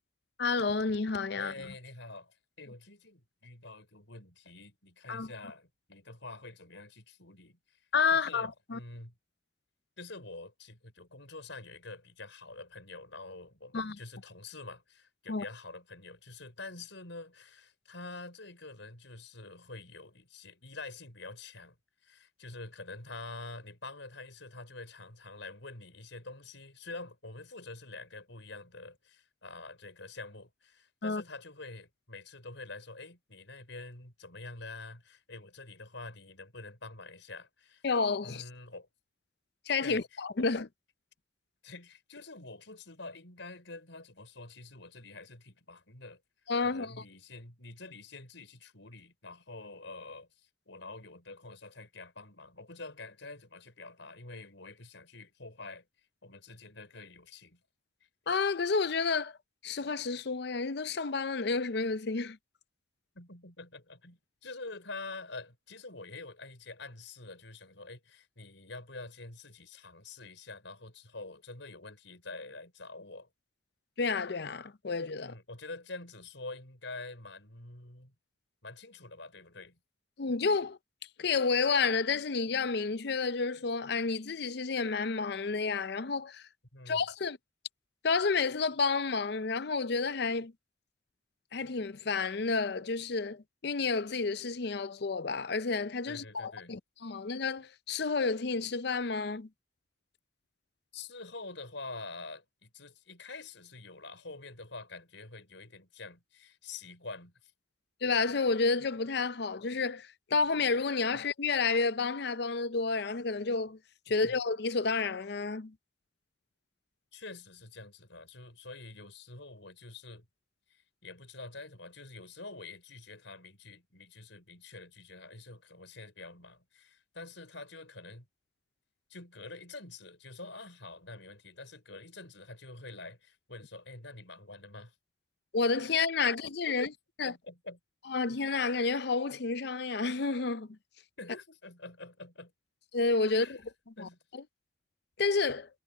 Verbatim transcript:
Hello，你好呀。哎，你好。哎，我最近遇到一个问题，你看一啊下你的话会怎么样去处理？就啊，是，好，嗯，就是我其有工作上有一个比较好的朋友，然后我们就嗯是同事嘛，有比较好的朋友，就是但是呢，他这个人就是会有一些依赖性比较强，就是可能他你帮了他一次，他就会常常来问你一些东西。虽然我们负责是两个不一样的啊、这个项目，但是嗯他就会每次都会来说，哎，你那边怎么样了啊？哎，我这里的话，你能不能帮忙一下？哟，嗯，我现在挺对。烦的。就是我不知道应该跟他怎么说。其实我这里还是挺忙的，可能嗯你先你这里先自己去处理，然后呃，我然后有得空的时候再给他帮忙。我不知道该该怎么去表达，因为我也不想去破坏我们之间的个友情。啊，可是我觉得实话实说呀，人家都上班了，能有什么友情？就是他呃，其实我也有一些暗示了，就是想说，哎，你要不要先自己尝试一下，然后之后真的有问题再来找我。对啊，对啊，我也觉得。嗯，我觉得这样子说应该蛮蛮清楚的吧，对不对？你就可以委婉的，但是你一定要明确的，就是说，哎，你自己其实也蛮忙的呀，然后主嗯要是主要是每次都帮忙，然后我觉得还还挺烦的，就是因为你有自己的事情要做吧，而且他就对是老让对对对。你帮忙，那他事后有请你吃饭吗？事后的话，一直一开始是有了，后面的话感觉会有一点这样习惯。对吧？所以我觉得这不太好，就是到后面，如果你要是越来越帮他帮的多，然后他可能就觉得就理所当然啊。确实是这样子的，就所以有时候我就是也不知道该怎么，就是有时候我也拒绝他，明确明就是明确的拒绝他，哎，是可我现在比较忙，但是他就可能就隔了一阵子就说啊好，那没问题，但是隔了一阵子他就会来问说，哎，那你忙完了吗？我的天呐，这这人是啊，天呐，感觉毫无情商呀！呃，我觉得这不太好，但是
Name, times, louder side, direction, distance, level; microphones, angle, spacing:
voice 1, 0.4-1.5 5.1-5.3 7.9-8.8 13.7-14.0 15.3-15.4 31.0-31.2 37.8-38.4 39.7-40.7 46.5-46.9 58.3-59.4 59.6-62.4 74.0-75.3 80.2-80.8 81.2-86.4 86.9-87.4 88.0-90.5 91.5-99.5 108.0-113.8 114.1-115.7 135.5-136.9 137.2-137.3 138.1-140.8 142.9-143.6 144.0-144.4 145.2-145.7, left 4 dB, 60° left, 0.6 m, -30 dB
voice 2, 1.3-7.8 8.1-9.1 10.0-21.7 22.0-37.8 38.2-38.9 39.8-40.5 41.6-46.2 46.6-55.9 56.2-57.6 63.1-73.3 75.2-78.1 78.6-79.8 86.7-87.0 96.1-96.8 100.9-107.5 114.2-114.3 117.1-120.2 120.7-128.3 129.1-134.9 136.8-136.9 137.2-137.8 141.2-142.5 143.3-143.6 144.0-144.2, left 3 dB, 75° left, 5.0 m, -47 dB
head